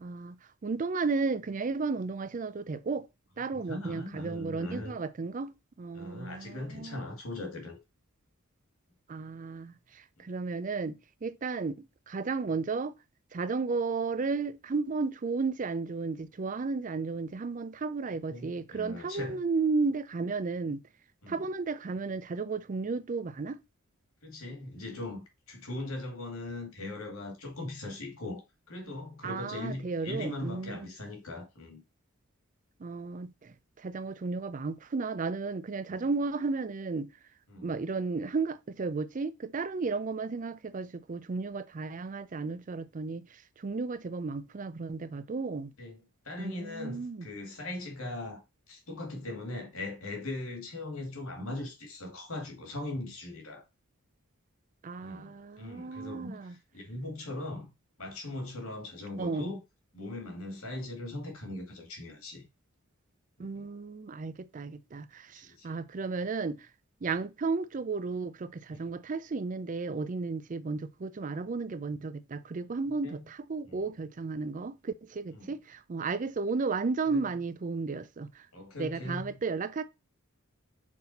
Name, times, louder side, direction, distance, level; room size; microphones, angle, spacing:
voice 1, 0.0-3.1 3.4-7.0 9.1-12.9 13.3-20.8 21.3-23.6 29.2-30.9 32.8-37.1 37.6-45.7 46.4-47.3 54.8-56.6 59.2-59.5 63.4-66.7 67.0-78.5 78.8-79.8, right 4 dB, 40° right, 0.4 m, -34 dB
voice 2, 3.5-5.0 5.9-7.8 18.3-19.4 21.2-21.4 24.2-31.8 35.9-36.0 37.5-37.7 45.8-46.0 46.2-48.4 48.7-53.6 55.0-57.7 58.0-59.6 59.9-62.5 63.4-63.7 65.6-65.8 68.7-68.8 72.9-73.3 73.6-73.9 75.3-75.5 77.1-77.3 78.5-79.4, left 2 dB, 90° left, 2.3 m, -40 dB
6.1 x 4.0 x 4.1 m
head